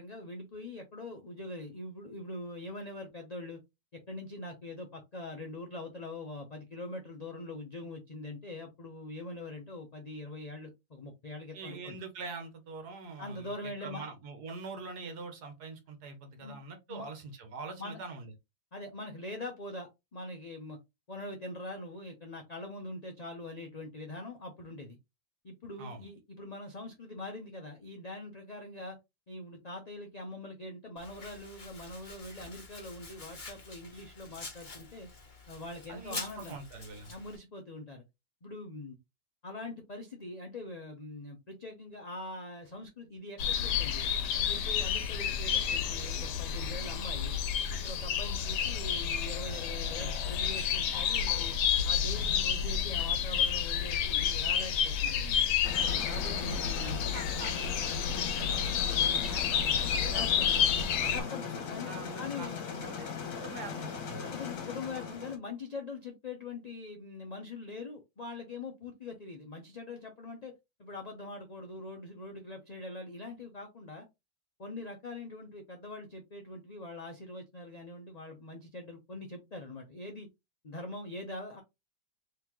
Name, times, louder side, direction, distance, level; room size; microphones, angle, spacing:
voice 1, 0.0-3.6 3.9-12.0 13.2-14.0 16.4-16.6 16.9-17.1 17.8-18.0 18.7-20.8 21.1-25.0 25.4-29.0 29.3-35.1 35.5-36.6 37.1-38.0 38.4-39.0 39.4-47.3 47.7-51.5 51.8-55.4 56.0-57.0 60.1-60.5 61.1-61.9 62.2-62.6 64.3-70.5 70.8-74.1 74.6-80.3 80.6-81.6, left 2 dB, 50° left, 0.5 m, -43 dB
voice 2, 11.5-13.5 13.8-18.3 25.8-26.1 35.9-37.1 49.9-50.5 56.7-60.3 61.0-61.5 61.8-63.1 63.4-64.3, right 4 dB, 75° right, 1.5 m, -44 dB
Domestic sounds home sounds, 31.0-37.4, left 3 dB, 30° left, 1.2 m, -46 dB
sound 1, 43.4-61.2, left 8 dB, 85° left, 1.2 m, -30 dB
sound 2, 55.6-65.4, left 6 dB, 70° left, 1.5 m, -39 dB
3.7 x 3.3 x 3.0 m
omnidirectional pair, 1.7 m